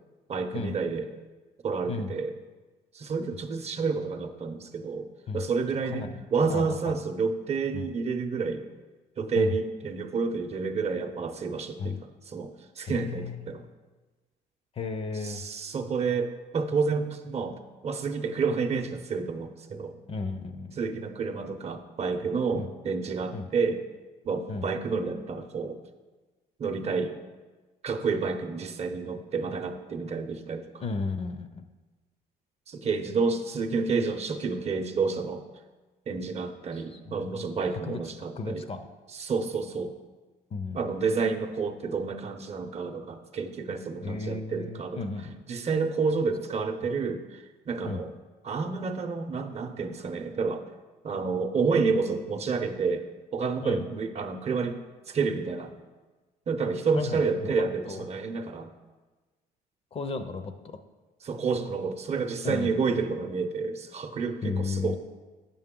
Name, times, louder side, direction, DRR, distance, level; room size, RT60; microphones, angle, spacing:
voice 1, 0.3-1.1 1.6-2.3 2.9-5.1 5.3-8.6 9.2-12.0 12.3-13.6 15.2-20.0 20.8-23.8 24.2-25.8 26.6-27.1 27.8-30.7 32.7-35.4 36.1-38.6 39.1-39.9 40.7-45.0 45.5-48.1 48.4-50.6 51.0-53.1 53.3-54.8 55.1-55.7 56.5-58.7 61.2-65.0, right 4 dB, 40° right, 7 dB, 0.7 m, -29 dB
voice 2, 5.9-7.0 7.7-7.9 9.4-9.6 11.8-11.9 12.8-13.5 14.8-15.4 20.1-20.8 22.5-22.7 23.3-23.5 24.5-24.7 30.8-31.6 36.7-38.0 38.4-38.8 40.5-40.9 44.0-45.4 46.9-47.0 47.9-48.0 53.6-53.8 56.9-58.0 59.9-60.8 62.4-62.9 64.4-65.0, left 4 dB, 35° left, 9 dB, 0.6 m, -34 dB
8.7 x 6.9 x 3.7 m, 1.2 s
cardioid pair, 110°, 17 cm